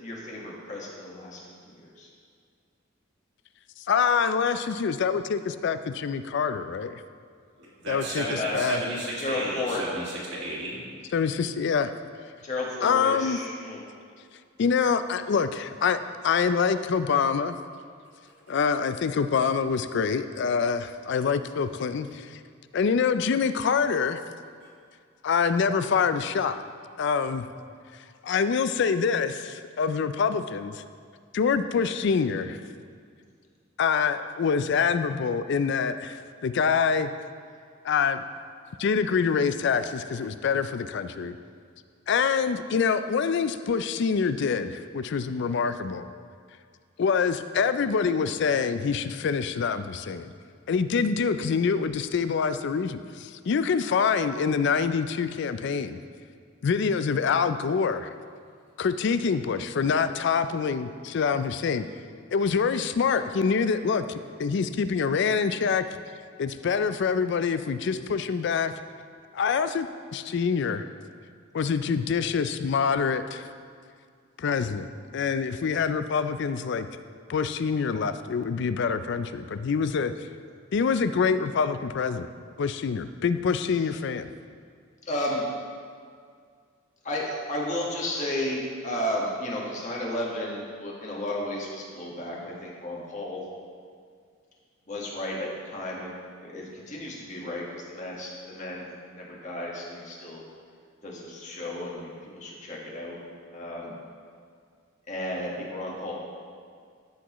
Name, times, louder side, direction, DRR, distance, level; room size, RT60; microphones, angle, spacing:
voice 1, 0.0-2.1 8.3-8.6 9.0-9.8 12.4-13.9 53.6-53.9 83.6-83.9 85.0-85.4 87.0-93.4 94.9-96.1 96.4-100.4 101.0-103.2 103.5-104.0 105.1-106.2, left 1 dB, 40° left, -3 dB, 1.5 m, -33 dB
voice 2, 3.9-7.0 7.9-8.8 11.1-11.9 12.8-13.4 14.6-17.6 18.5-22.4 22.7-24.2 25.2-26.6 27.0-27.5 28.2-30.8 31.3-32.6 33.8-37.1 37.8-38.2 38.8-41.3 42.1-46.1 47.0-50.3 50.7-56.0 56.6-58.1 58.8-61.8 62.3-65.9 66.4-68.7 69.3-70.8 71.5-73.5 74.4-74.9 75.1-76.9 77.3-80.3 80.7-82.3 82.6-84.3, left 6 dB, 60° left, 11 dB, 0.4 m, -25 dB
voice 3, 7.6-10.9 11.3-11.4, right 1 dB, 60° right, -5 dB, 2.1 m, -33 dB
12.5 x 6.2 x 3.0 m, 2.1 s
head